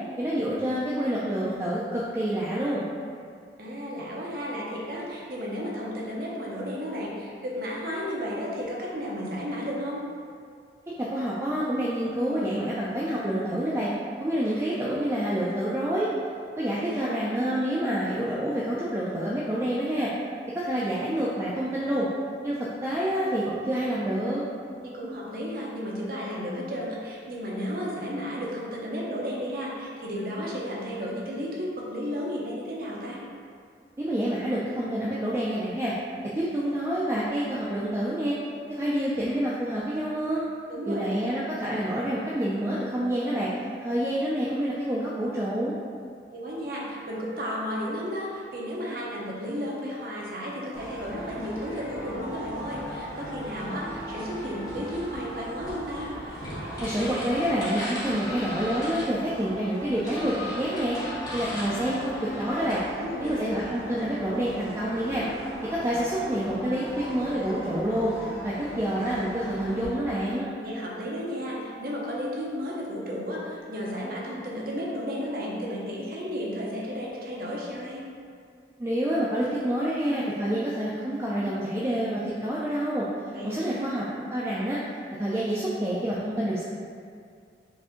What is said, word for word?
thì nó dựa trên cái quy luật lượng tử cực kỳ lạ luôn. À, lạ quá ha, lạ thiệt đó. Nhưng mà nếu mà thông tin ở mép ngoài lỗ đen đó bạn, được mã hóa như vậy đó thì có cách nào mà giải mã được không? Các nhà khoa học á, cũng đang nghiên cứu giải mã bằng toán học lượng tử đó bạn, cũng như là những ý tưởng như là lượng tử rối. Có giả thuyết cho rằng ờ, nếu mà hiểu đủ về cấu trúc lượng tử ở mép lỗ đen đó ha, thì có thể là giải ngược lại thông tin luôn. Nhưng thực tế á, thì vẫn chưa ai làm được. Thì cũng hợp lý ha, nhưng mà chưa có ai làm được hết trơn á. Nhưng mà nếu á, giải mã được thông tin ở mép lỗ đen đi ra, thì điều đó sẽ làm thay đổi những cái lý thuyết vật lý lớn hiện nay như thế nào ta? Nếu mà giải mã được cái thông tin ở mép lỗ đen này bạn ha, thì thuyết tương đối và cái cơ học lượng tử nè, thì phải điều chỉnh để mà phù hợp với nhau hơn. Đúng Điều rồi. này á, nó có thể là mở ra một cách nhìn mới về không gian đó bạn, thời gian đó nè, cũng như là cái nguồn gốc vũ trụ. Hay quá nha, mình cũng tò mò dữ lắm đó. Vì nếu mà hai ngành vật lý lớn phải hòa giải thì có thể thay đổi rất là nhiều thứ về vũ trụ luôn đó bạn ơi. Có khi nào á sẽ xuất hiện một lý thuyết hoàn toàn mới không ta? Thật sự vật lý đó bạn là cũng cần một thay đổi lớn đó, thường phát hiện ra những cái điều trái ngược trực giác nè, như là thời gian không tuyệt đối đó bạn. Nếu mà giải mã thông tin ở mép lỗ đen thành công đi ha, thì có thể sẽ xuất hiện một cái lý thuyết mới về vũ trụ luôn, và trước giờ đó mình chưa từng hình dung đó bạn. Nghe hợp lý đó nha. Nếu mà có lý thuyết mới về vũ trụ á, nhờ giải mã thông tin ở cái mép lỗ đen đó bạn, thì bạn nghĩ khái niệm thời gian trên đây sẽ thay đổi sao đây? Nếu mà có lý thuyết mới đó ha, thì thời gian có thể là không còn là dòng chảy đều và tuyệt đối nữa đâu. Vậy Một số hả? nhà khoa học cho rằng á, là thời gian chỉ xuất hiện khi mà thông tin được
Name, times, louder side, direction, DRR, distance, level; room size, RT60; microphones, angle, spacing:
voice 1, 0.2-2.8 11.0-13.9 14.2-16.1 16.6-20.1 20.5-22.1 22.4-22.6 22.8-24.4 34.0-35.9 36.3-38.3 38.7-40.4 40.8-45.7 56.8-61.0 61.3-62.8 63.2-65.2 65.7-70.5 78.8-83.1 83.4-84.8 85.2-86.6, right 1 dB, 15° right, -7 dB, 0.3 m, -28 dB
voice 2, 3.6-10.0 16.7-17.2 24.8-33.2 40.7-41.1 46.3-56.1 63.0-63.5 70.6-78.0 83.3-83.9, equal, 55° right, -4 dB, 0.8 m, -33 dB
sound 1, 50.7-69.9, equal, 25° left, 1.1 m, -37 dB
4.8 x 2.6 x 3.7 m, 2.3 s
head